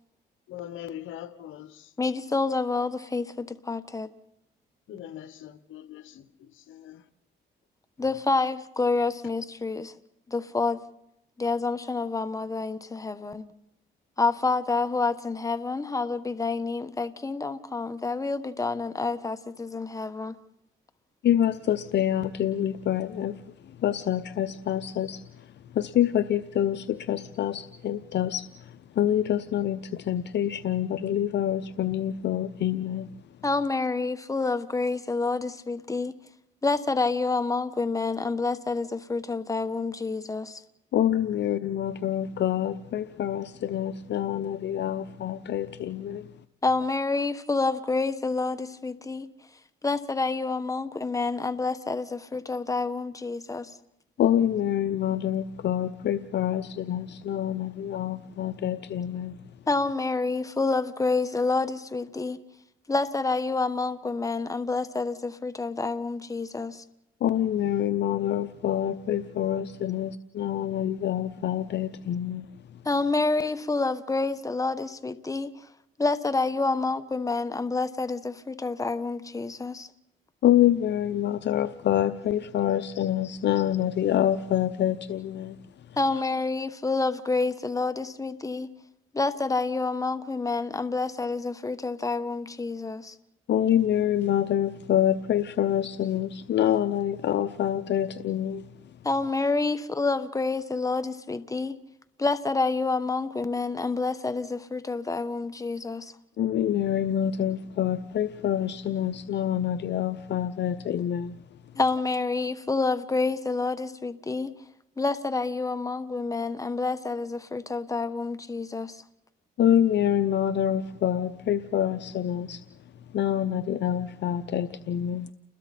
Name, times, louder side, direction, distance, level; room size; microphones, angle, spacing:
voice 1, 0.5-1.8 4.9-6.2 6.7-7.0, left 11 dB, 80° left, 1.2 m, -41 dB
voice 2, 2.0-4.1 8.0-9.9 10.3-10.8 11.4-13.4 14.2-20.3 33.4-36.1 36.6-40.6 46.6-49.3 49.8-53.7 59.7-62.4 62.9-66.8 72.8-75.7 76.0-79.9 86.0-88.7 89.1-93.1 99.0-101.8 102.2-106.1 111.8-114.5 115.0-119.0, left 3 dB, 15° left, 1.3 m, -28 dB
voice 3, 21.2-23.3 23.8-25.4 25.7-33.1 40.9-46.3 54.2-59.4 67.2-72.5 80.4-85.6 93.5-98.6 106.4-111.4 119.6-122.6 123.1-125.3, left 10 dB, 60° left, 0.8 m, -26 dB
30.0 x 21.5 x 4.3 m
cardioid pair, 90°, 20 cm